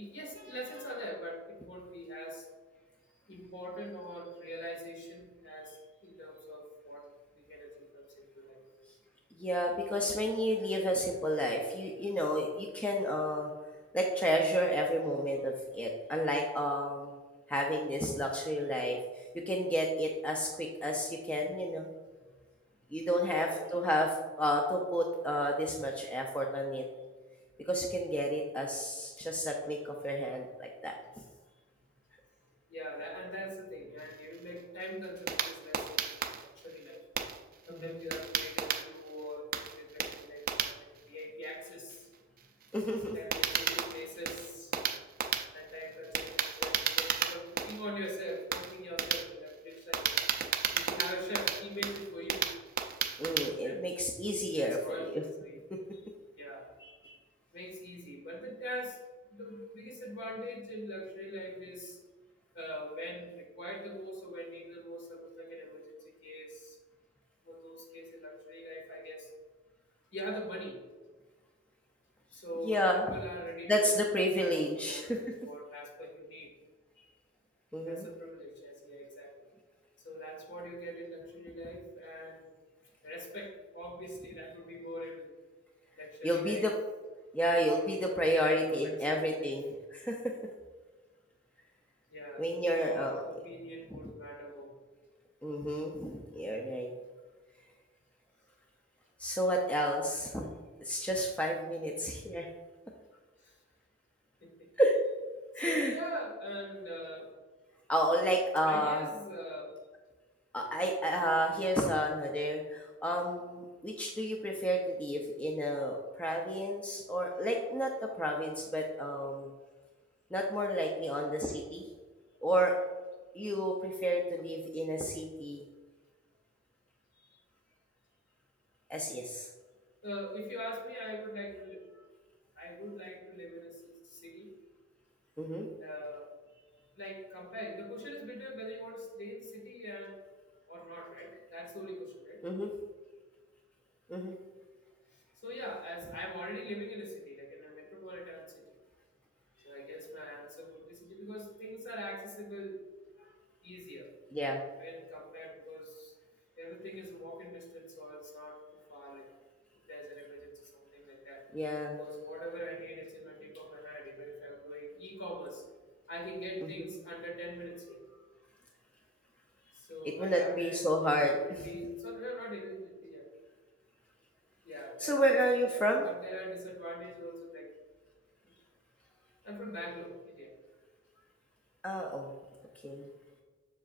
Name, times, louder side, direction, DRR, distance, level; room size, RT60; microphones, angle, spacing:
voice 1, 0.0-2.5 3.3-7.0 7.3-8.6 23.3-23.7 32.7-37.3 37.7-42.1 43.1-44.7 45.5-50.1 50.7-52.5 53.6-53.8 54.6-55.6 55.9-56.0 56.4-57.2 57.5-59.0 59.3-62.0 62.5-65.9 66.2-66.8 67.4-69.3 70.1-70.8 72.3-74.1 74.5-76.5 77.9-79.5 80.0-82.5 83.0-85.3 86.0-86.7 87.7-87.9 88.3-89.5 92.1-94.7 103.4-103.5 104.4-104.7 105.6-107.3 108.6-109.7 121.4-121.5 130.0-132.1 132.6-134.5 135.8-136.3 137.0-140.2 140.7-142.4 145.4-148.5 149.6-152.8 153.2-153.3 153.6-154.1 154.8-156.1 156.6-159.3 159.9-161.5 162.0-165.6 166.1-168.1 169.7-173.2 174.6-177.7 179.4-180.5, equal, 60° left, -1 dB, 1.9 m, -43 dB
voice 2, 9.4-13.5 13.9-17.1 17.5-19.0 19.5-21.9 22.9-26.9 27.7-30.9 37.7-38.0 42.7-43.2 53.2-55.2 72.6-73.1 73.7-75.2 77.7-78.1 86.2-86.7 87.3-90.3 92.4-93.2 93.9-94.0 95.4-96.9 99.2-100.5 100.8-102.5 104.8-105.0 105.5-105.9 107.9-109.0 110.5-119.5 120.3-121.9 122.4-122.7 123.3-125.6 128.9-129.5 135.4-135.7 142.4-142.7 144.1-144.3 154.3-154.6 161.5-162.0 166.6-166.7 170.2-171.6 175.0-176.0 181.8-182.3 182.8-183.1, equal, 5° left, 0 dB, 0.5 m, -31 dB
sound 1, 34.0-39.2 39.5-53.5, right 7 dB, 45° right, 0.5 m, -34 dB
7.4 x 6.7 x 2.5 m, 1.4 s
head